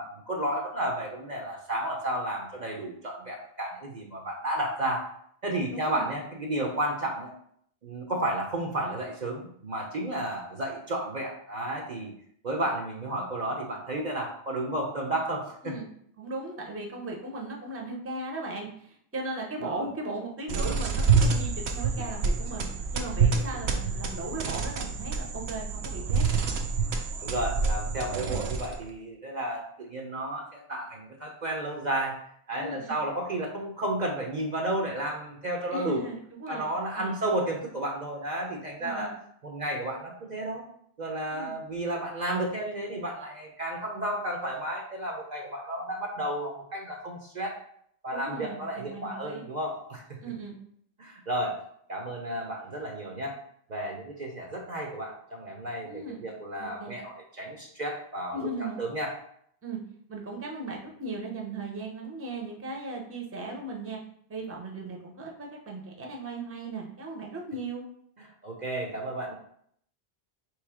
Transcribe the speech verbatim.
cốt lõi vẫn là về cái vấn đề là sáng làm sao làm cho đầy đủ trọn vẹn cả những cái gì mà bạn đã đặt ra. Thế thì theo bạn nhé, cái, cái điều quan trọng ấy, có phải là không phải là dậy sớm mà chính là dậy trọn vẹn. Đấy, thì với bạn thì mình mới hỏi câu đó, thì bạn thấy thế nào? Có đúng không? Tâm đắc không? Ừm, cũng đúng, tại vì công việc của mình nó cũng làm theo ca đó bạn, cho nên là cái bộ cái bộ một tiếng rưỡi của mình nó cũng y chịch theo cái ca làm việc của mình, nhưng mà miễn sao là mình làm đủ cái bộ đó là mình thấy là ok, không có bị stress. Đúng rồi, làm theo cái bộ như vậy thì thế là tự nhiên nó sẽ tạo thành cái thói quen lâu dài. Đấy, lần sau là có khi là không không cần phải nhìn vào đâu để làm theo cho nó đủ, Đúng mà rồi, nó đã ăn sâu vào tiềm thức của bạn rồi. Đấy, thì thành ra ừm, là một ngày của bạn nó cứ thế thôi. Rồi là ừm, vì là bạn làm được theo như thế thì bạn lại càng thong dong, càng thoải mái, thế là một ngày của bạn nó đã bắt đầu bằng một cách là không stress và đúng làm việc rồi, nó lại hoàn hiệu toàn quả đồng hơn, ý. đúng không? Ừm, ừm, Rồi, cảm ơn, a, bạn rất là nhiều nhé về những cái chia sẻ rất hay của bạn trong ngày hôm nay về cái ừm, việc ô là mẹo để tránh stress vào lúc sáng sớm nha. Ừm, mình cũng cảm ơn bạn rất nhiều đã dành thời gian lắng nghe những cái, a, chia sẻ của mình nha. Hy vọng là điều này cũng có ích với các bạn trẻ đang loay hoay nè. Cảm ơn bạn rất nhiều. OK, cảm ơn bạn.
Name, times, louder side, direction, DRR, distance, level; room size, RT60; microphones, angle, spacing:
voice 1, 0.0-5.0 5.4-7.3 7.8-12.1 12.4-15.7 19.6-19.8 26.9-32.1 32.5-36.1 36.5-39.1 39.4-40.6 41.0-47.5 48.0-50.0 51.0-51.5 51.9-53.3 53.7-59.1 68.4-69.3, right 1 dB, 50° right, 0 dB, 0.7 m, -32 dB
voice 2, 16.2-26.3 32.6-33.0 35.7-36.7 37.0-37.2 38.8-39.1 41.3-41.5 48.1-49.5 50.2-50.6 55.8-56.2 56.6-57.0 58.3-58.8 59.6-59.8 60.1-64.0 64.3-67.8, right 2 dB, 15° right, 0 dB, 0.6 m, -37 dB
sound 1, 20.5-28.9, right 5 dB, 85° right, 0.9 m, -27 dB
3.2 x 3.2 x 4.7 m, 0.66 s
omnidirectional pair, 1.1 m